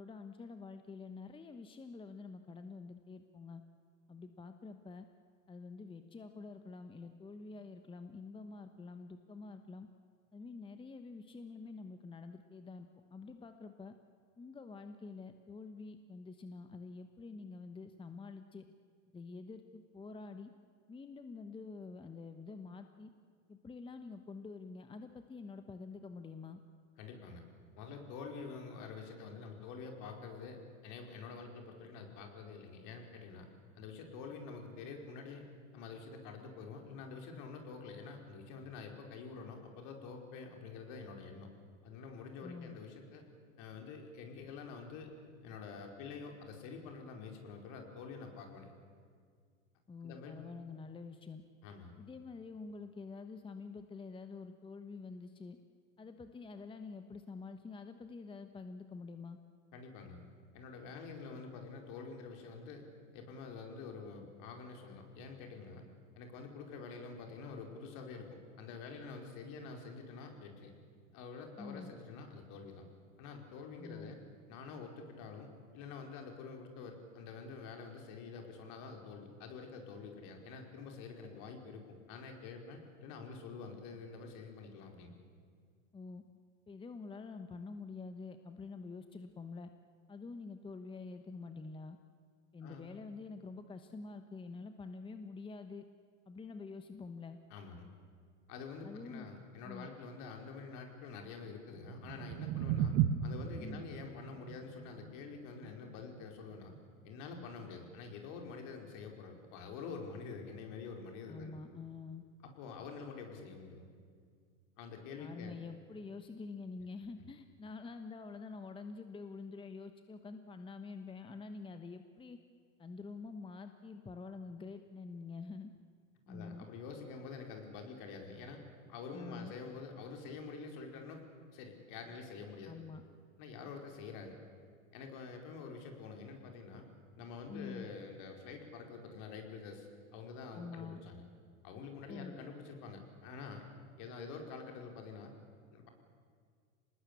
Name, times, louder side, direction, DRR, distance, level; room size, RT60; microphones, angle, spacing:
voice 1, 0.0-3.6 4.1-5.1 5.5-9.9 10.3-13.9 14.4-18.6 19.1-20.5 20.9-23.1 23.5-26.6 42.4-42.7 49.9-51.4 52.0-55.6 56.0-59.4 71.6-71.9 73.8-74.1 85.9-86.2 86.7-89.7 90.1-92.0 92.5-95.8 96.3-97.4 98.8-99.3 99.6-99.9 103.6-103.8 111.3-112.2 115.2-122.4 122.8-125.7 126.3-126.6 129.1-129.5 132.7-133.0 137.5-137.9 140.5-141.0 142.1-142.3, left 4 dB, 15° left, 8 dB, 1.1 m, -47 dB
voice 2, 27.0-27.4 27.8-33.5 33.7-35.4 35.7-41.5 41.8-43.2 43.6-45.1 45.4-48.7 50.0-50.3 51.6-52.0 59.7-60.2 60.5-62.9 63.1-65.8 66.2-70.7 71.1-72.9 73.2-74.2 74.5-81.8 82.1-85.1 92.6-92.9 97.5-97.9 98.5-103.0 103.2-106.7 107.0-111.6 112.4-113.9 114.8-115.5 126.3-128.6 128.9-131.2 131.5-132.8 133.4-134.4 134.9-136.8 137.2-141.2 141.6-143.7 144.0-145.3 145.7-145.9, left 5 dB, 50° left, 3 dB, 4.9 m, -47 dB
sound 1, 101.7-107.9, right 9 dB, 45° right, 1.5 m, -37 dB
26.0 x 19.5 x 8.5 m, 2.1 s
hypercardioid pair, 105°, 39 cm